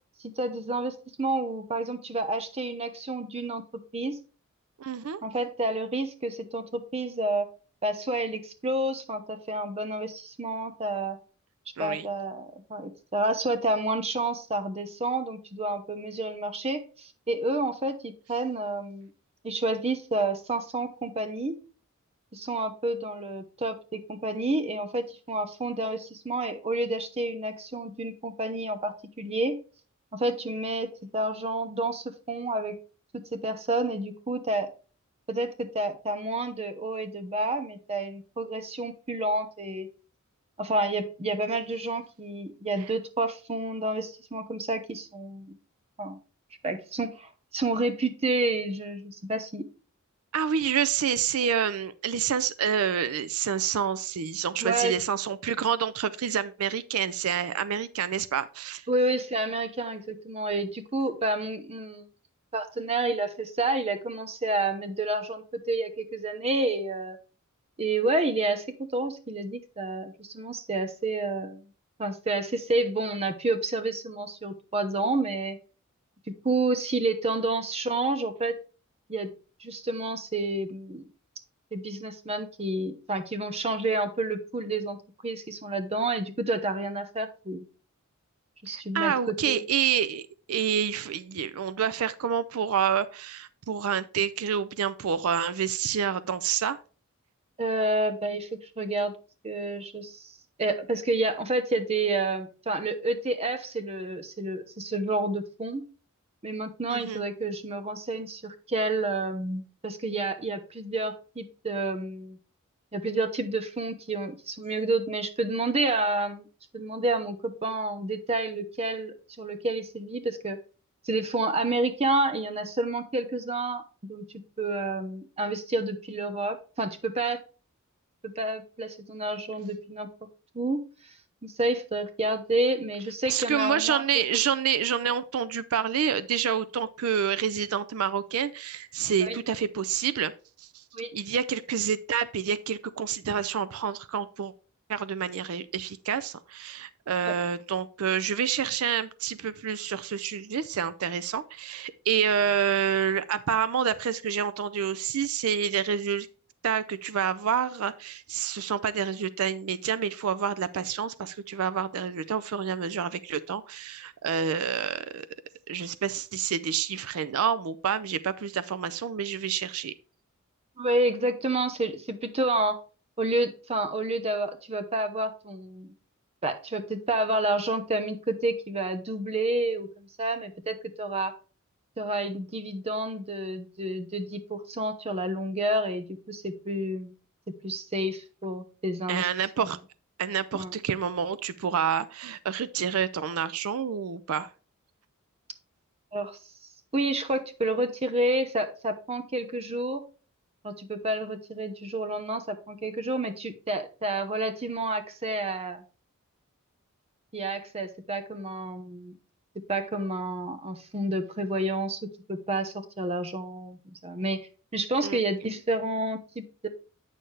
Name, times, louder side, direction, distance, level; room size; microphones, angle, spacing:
voice 1, 0.2-3.6 3.9-4.2 5.2-7.5 7.8-11.2 11.8-19.1 19.4-21.6 22.3-29.6 30.1-32.8 33.1-34.7 35.3-39.9 40.6-45.5 46.0-46.2 46.6-49.7 54.6-55.0 58.9-62.1 62.5-67.2 67.8-71.6 72.0-75.6 76.3-78.5 79.1-79.3 79.6-81.1 81.7-85.0 85.2-87.7 88.6-89.6 97.6-99.1 99.4-105.8 106.4-112.4 112.9-116.5 116.7-120.6 121.0-124.3 124.6-127.4 128.2-130.1 130.5-130.8 131.4-134.4 139.2-139.4 140.9-141.1 147.2-147.3 170.8-172.8 173.2-175.9 176.4-181.4 182.0-187.1 187.5-189.3 189.6-189.7 190.5-190.7 196.1-196.4 196.9-200.0 200.6-205.8 207.3-209.1 209.7-212.0 212.3-216.4, right 2 dB, 30° right, 0.9 m, -29 dB
voice 2, 4.8-5.2 11.8-12.0 50.3-58.8 88.7-96.8 106.9-107.2 133.3-140.3 140.6-140.7 141.1-144.5 144.9-156.3 156.6-165.3 165.7-169.9 189.1-189.8 190.2-194.5 215.0-215.2, right 8 dB, 85° right, 0.5 m, -28 dB
8.9 x 6.5 x 3.3 m
head